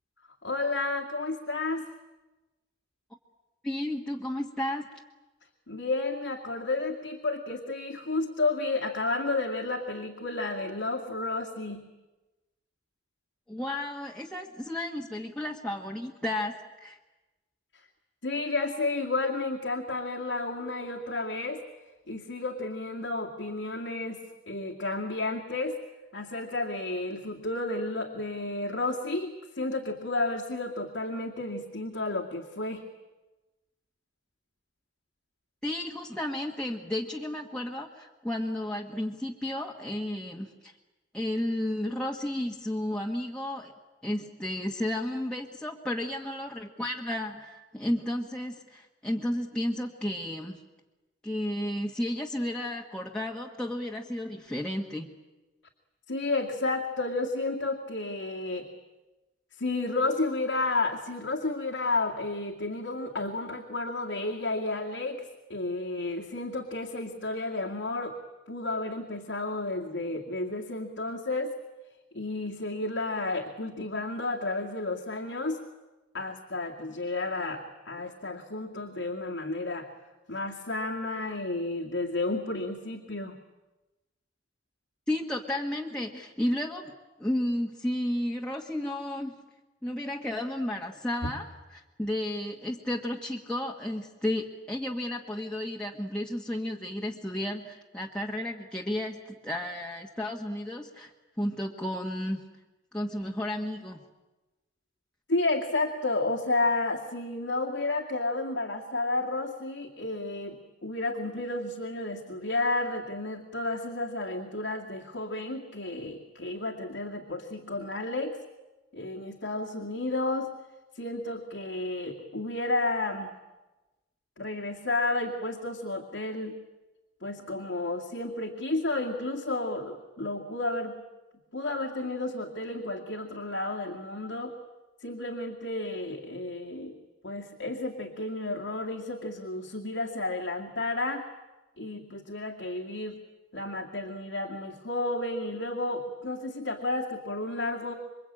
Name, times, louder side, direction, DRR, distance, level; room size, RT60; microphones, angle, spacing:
voice 1, 0.4-1.9 5.7-11.9 18.2-21.6 22.1-25.8 26.1-32.8 56.1-58.7 59.6-65.2 65.5-68.1 68.5-71.5 72.1-75.6 76.1-79.9 80.3-83.3 105.3-118.4 118.9-120.5 120.9-123.3 124.4-126.6 127.2-131.0 131.5-134.5 135.0-136.9 137.2-141.3 141.8-143.2 143.5-147.9, left 2 dB, 90° left, 0 dB, 2.3 m, -31 dB
voice 2, 3.6-4.9 13.5-17.0 35.6-40.7 41.1-43.7 44.0-50.6 51.2-55.1 85.1-86.9 87.2-89.4 89.8-101.1 101.4-102.4 102.9-104.0, left 1 dB, 5° left, -2 dB, 1.5 m, -32 dB
27.5 x 24.0 x 8.9 m, 1.1 s
head